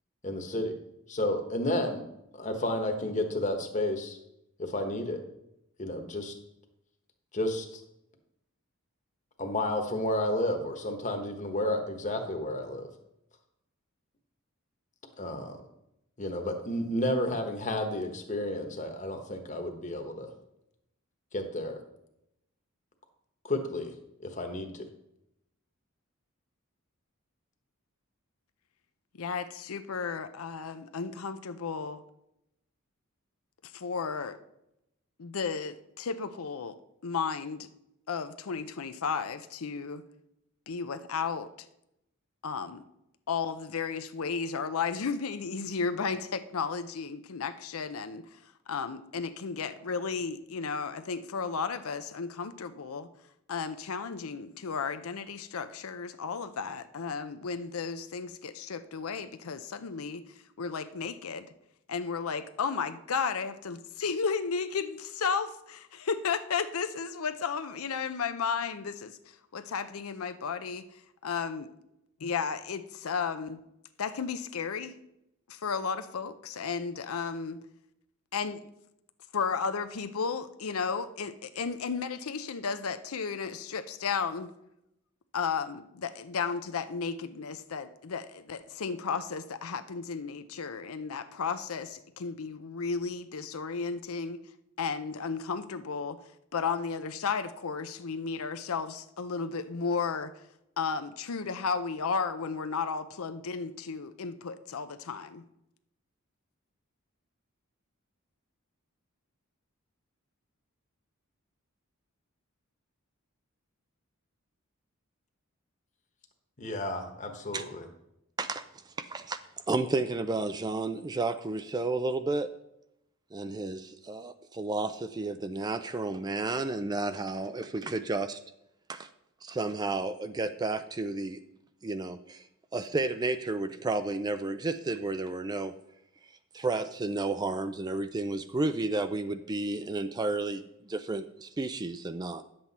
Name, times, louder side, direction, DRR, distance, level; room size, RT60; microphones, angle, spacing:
voice 1, 0.2-0.7 1.1-2.0 2.3-4.2 4.6-5.2 5.8-6.3 7.3-7.8 9.4-12.9 15.2-15.6 16.2-20.3 21.3-21.8 23.4-23.9 24.3-24.8 116.6-117.9, left 1 dB, 35° left, 4 dB, 1.3 m, -31 dB
voice 2, 29.1-32.0 33.6-34.4 35.2-36.8 37.0-37.7 38.1-40.0 40.7-41.7 42.4-42.8 43.3-53.1 53.5-61.5 61.9-71.7 72.2-73.6 74.0-75.0 75.5-77.6 78.3-78.6 79.3-84.5 85.3-94.4 94.8-96.2 96.5-100.4 100.8-105.4, left 5 dB, 80° left, 10 dB, 0.6 m, -34 dB
voice 3, 118.4-119.4 119.7-122.5 123.3-128.4 128.9-129.1 129.4-131.4 131.8-132.5 132.7-135.7 136.5-142.4, right 2 dB, 20° right, 11 dB, 0.3 m, -32 dB
10.5 x 7.8 x 4.1 m, 0.83 s
head